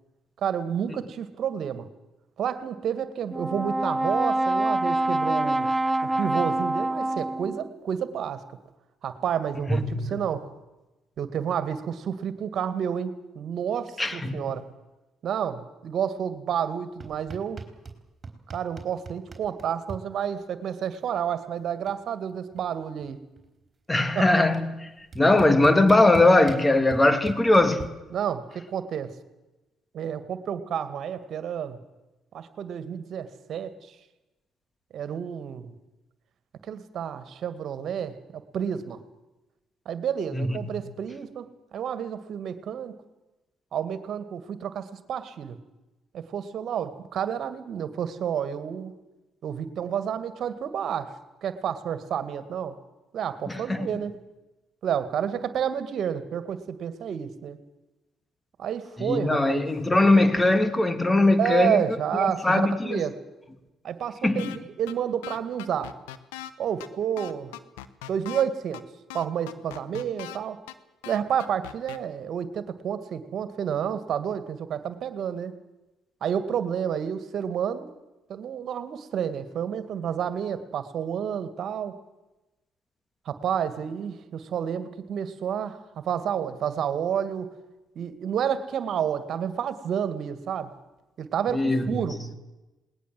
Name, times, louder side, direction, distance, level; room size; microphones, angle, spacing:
voice 1, 0.4-1.9 2.4-5.7 6.2-8.6 9.0-10.5 11.2-14.6 15.2-17.6 18.5-23.2 24.2-24.4 28.1-29.1 29.9-31.8 32.3-34.0 34.9-35.7 36.6-39.0 39.9-43.0 43.7-45.6 46.1-48.9 49.4-52.8 53.1-54.2 54.8-57.6 58.6-59.7 61.4-63.2 63.8-65.9 66.6-67.5 68.1-68.8 69.1-70.6 71.1-75.5 76.2-77.9 78.3-82.0 83.3-87.5 88.0-90.7 91.2-92.2, right 8 dB, 60° right, 2.1 m, -30 dB
Brass instrument, 3.3-7.7, right 2 dB, 15° right, 0.8 m, -26 dB
voice 2, 9.7-10.2 14.0-14.4 23.9-24.9 25.1-27.9 40.3-40.6 53.7-53.9 59.0-61.8 62.2-63.0 64.2-64.5 91.5-92.1, left 2 dB, 20° left, 2.7 m, -21 dB
sound 1, 17.0-18.0 18.2-20.0 21.3-21.4 21.6-22.0 22.3-23.7 24.5-24.6 25.1-27.8, right 4 dB, 35° right, 4.1 m, -41 dB
sound 2, 64.4-64.6 64.9-65.0 65.2-66.5 66.8-66.9 67.2-68.4 68.7-68.8 69.1-70.4 70.7-70.8 71.0-72.0, left 14 dB, 90° left, 1.0 m, -39 dB
20.0 x 19.5 x 7.8 m
hypercardioid pair, 55°, 0 cm